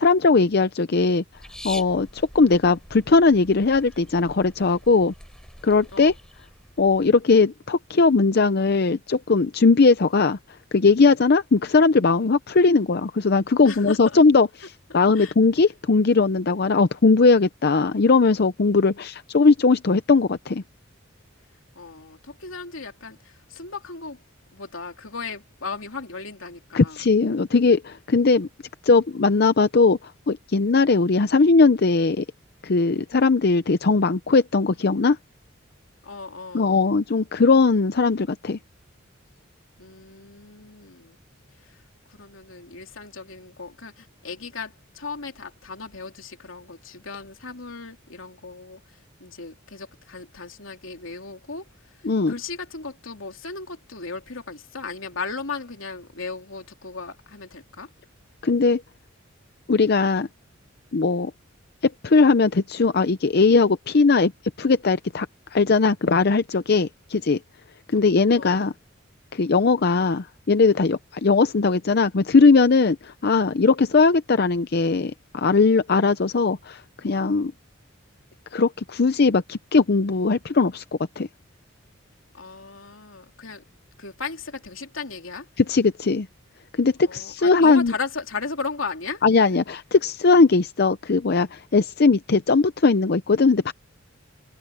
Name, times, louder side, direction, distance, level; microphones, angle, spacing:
voice 1, 0.0-1.2 1.6-5.1 5.6-6.1 6.8-10.4 10.7-20.6 26.7-28.5 28.8-32.2 32.6-35.2 36.5-38.6 52.0-52.3 58.4-58.8 59.7-60.3 60.9-61.3 61.8-64.3 64.6-65.3 65.5-67.4 67.9-68.7 69.3-77.5 78.5-80.8 81.2-81.3 85.6-86.3 86.8-87.9 89.2-93.7, left 4 dB, 50° left, 0.6 m, -19 dB
sound 1, 1.3-7.2, left 1 dB, 5° left, 3.6 m, -44 dB
voice 2, 13.6-14.2 15.1-15.3 21.7-24.2 24.5-27.0 36.0-36.7 39.8-41.2 41.6-41.8 42.1-57.9 68.3-68.5 82.3-83.6 84.0-85.5 87.0-89.2, left 4 dB, 80° left, 3.1 m, -36 dB
head